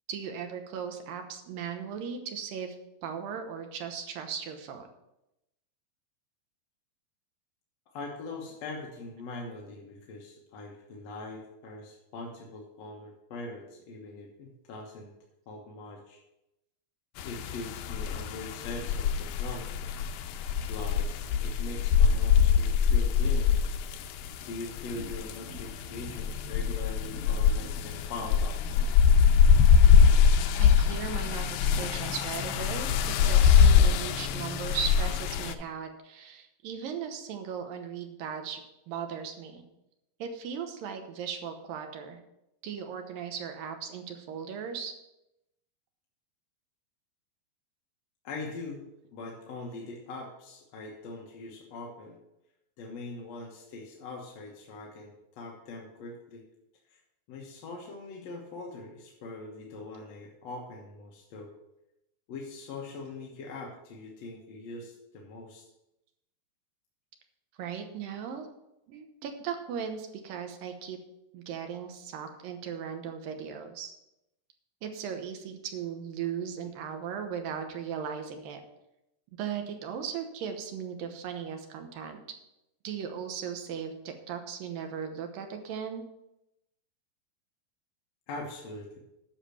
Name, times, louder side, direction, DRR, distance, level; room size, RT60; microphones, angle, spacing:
voice 1, 0.1-2.8 3.0-4.9 30.6-38.6 38.9-39.6 40.2-42.2 42.6-44.9 67.6-68.5 68.9-71.0 71.3-73.9 74.8-78.6 79.4-82.2 82.8-86.0, right 7 dB, 75° right, 5 dB, 2.7 m, -37 dB
voice 2, 7.9-15.1 15.5-16.2 17.2-19.7 20.7-23.5 24.4-28.6 48.2-48.8 49.1-52.2 52.8-56.4 56.9-57.0 57.3-61.5 62.3-65.7 88.3-89.0, left 3 dB, 60° left, -1 dB, 1.9 m, -42 dB
sound 1, 17.2-35.5, left 7 dB, 90° left, 2.4 m, -23 dB
sound 2, 24.8-29.5, right 1 dB, ahead, 3.7 m, -51 dB
10.5 x 6.6 x 5.7 m, 0.88 s
omnidirectional pair, 4.2 m